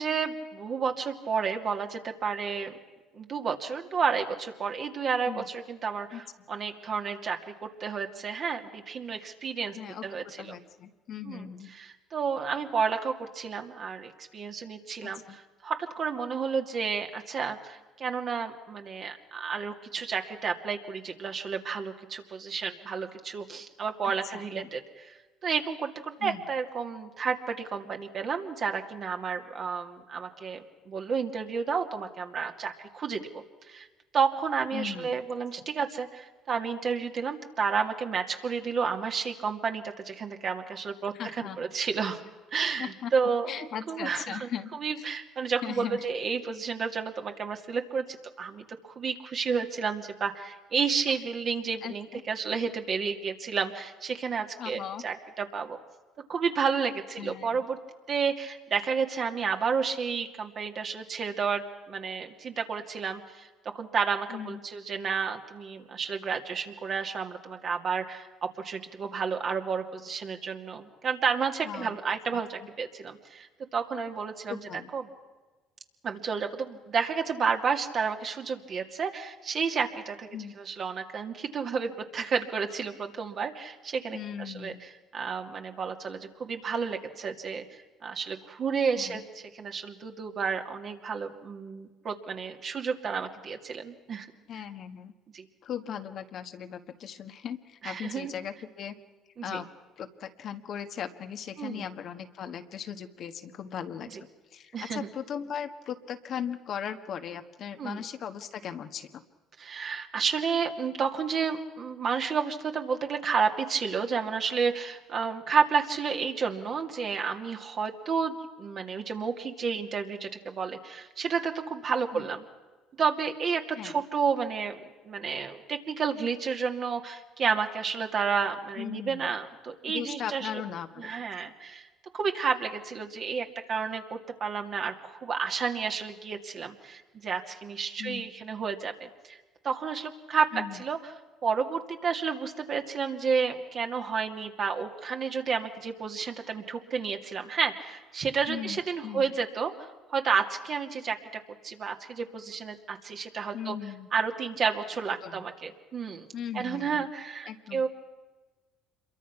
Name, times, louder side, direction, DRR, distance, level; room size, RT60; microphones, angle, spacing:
voice 1, 0.0-2.7 3.1-9.8 10.0-10.6 11.3-11.5 11.7-25.1 25.4-33.9 34.1-42.2 42.5-44.5 44.8-48.6 49.0-55.8 56.3-57.8 58.1-63.5 63.7-74.6 74.9-75.0 76.0-84.7 85.1-89.3 89.5-94.3 95.3-95.4 97.8-98.3 99.4-99.6 101.6-101.9 104.1-104.2 104.7-105.1 107.8-108.0 109.6-122.4 123.0-130.5 131.0-131.9 132.1-141.0 141.4-153.7 154.1-156.3 156.5-157.9, right 6 dB, 50° right, 4 dB, 2.4 m, -31 dB
voice 2, 9.7-10.0 10.4-11.7 15.0-15.4 24.3-24.7 26.2-26.4 34.7-35.1 41.1-41.6 42.8-43.1 43.4-45.1 45.6-46.0 51.8-52.2 54.6-55.0 57.2-57.5 64.3-64.6 71.6-72.0 72.3-72.4 74.5-74.9 80.3-80.6 84.1-84.8 89.0-89.2 94.5-95.1 95.6-98.9 99.4-99.7 100.0-109.2 122.1-122.3 123.8-124.0 128.8-129.3 129.9-131.1 138.0-138.3 140.5-140.8 148.5-149.3 153.5-154.1 155.2-155.4 156.3-157.1 157.4-157.8, left 8 dB, 55° left, 7 dB, 1.5 m, -38 dB
27.0 x 23.0 x 6.0 m, 1.3 s
supercardioid pair, 75°, 0 cm